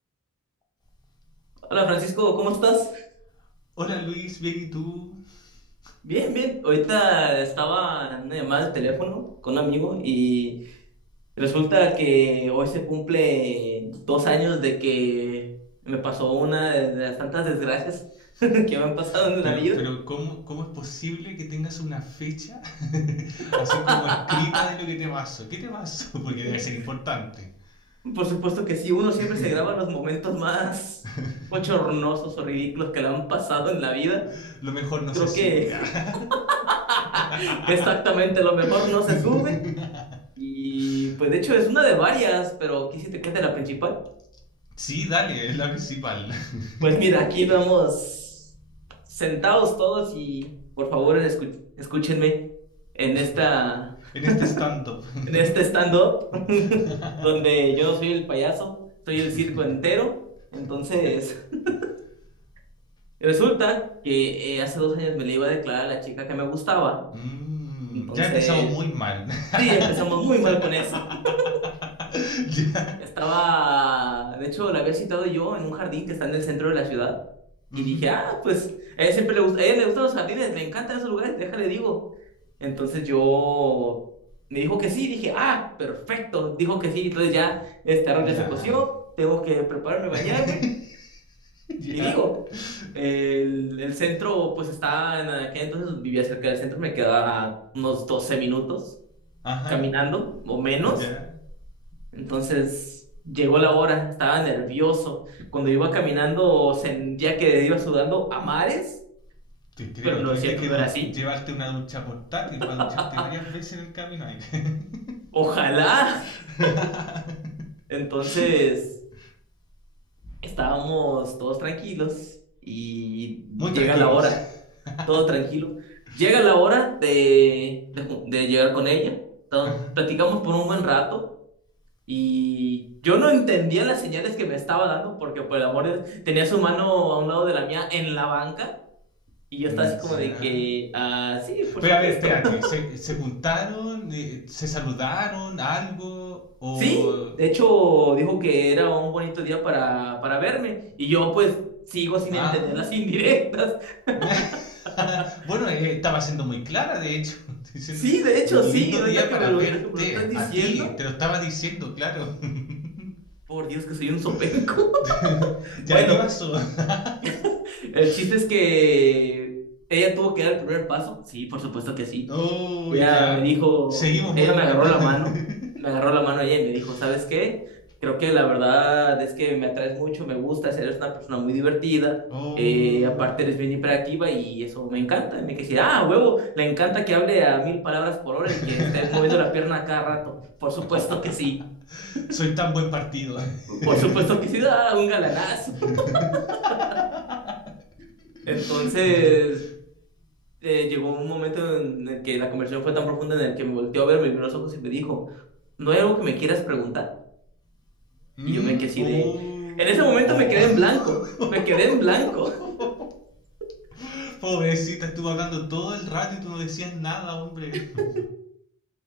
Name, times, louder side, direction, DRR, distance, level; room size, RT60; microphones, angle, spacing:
voice 1, 1.7-3.0 6.0-10.5 11.4-15.5 15.9-18.0 18.4-19.8 23.9-24.6 26.4-26.5 28.0-31.0 31.5-34.2 35.1-35.7 36.5-39.5 40.4-44.0 46.8-48.4 49.2-50.5 50.8-51.5 51.8-52.4 53.0-53.9 54.3-54.5 55.3-56.2 56.5-56.9 57.2-58.7 59.1-60.1 60.5-61.8 63.2-63.8 64.0-67.0 67.9-68.7 69.6-71.0 73.2-77.1 77.8-82.0 82.6-84.0 84.5-87.6 87.8-88.8 89.2-90.6 91.9-92.3 92.9-98.8 99.7-101.0 102.1-102.8 103.2-105.2 105.5-108.8 110.0-111.1 113.0-113.6 115.3-116.2 117.9-118.7 120.4-122.1 122.7-124.3 125.1-125.7 126.1-129.2 129.5-131.2 132.1-138.7 139.5-142.1 142.4-142.5 146.8-151.6 151.9-154.3 158.0-160.9 163.5-165.2 165.9-166.2 167.2-169.5 169.9-172.3 172.9-175.3 175.8-177.5 178.0-182.1 182.6-190.2 190.6-191.6 193.7-195.9 198.5-199.6 200.6-205.2 205.8-207.1 208.5-209.3 209.8-211.2 211.5-212.6 217.7-218.0, right 3 dB, 80° right, 3 dB, 0.6 m, -22 dB
voice 2, 3.8-5.4 19.1-27.5 29.2-29.6 31.0-31.6 34.3-36.3 37.2-37.9 38.6-40.0 40.8-41.2 44.8-47.0 53.2-53.3 54.1-55.7 56.3-57.3 57.8-57.9 59.2-59.4 67.1-70.0 70.4-71.3 72.0-73.5 77.7-78.1 88.2-88.7 90.1-91.2 91.7-92.2 92.5-92.9 99.4-99.8 100.8-101.2 109.8-115.2 116.2-117.7 118.2-118.5 119.2-119.3 123.6-124.4 124.9-125.2 126.1-126.2 129.6-129.9 139.7-140.7 141.6-147.3 152.3-152.9 154.2-158.0 158.5-163.1 164.3-164.7 165.0-167.2 167.8-168.3 172.3-173.5 173.9-175.8 176.7-177.2 182.3-183.5 188.5-189.4 191.9-194.3 195.2-196.3 196.6-197.6 198.4-199.3 208.4-212.3 212.6-213.1 213.9-217.9, left 2 dB, 20° left, 2 dB, 0.4 m, -29 dB
2.8 x 2.7 x 3.2 m, 0.67 s
head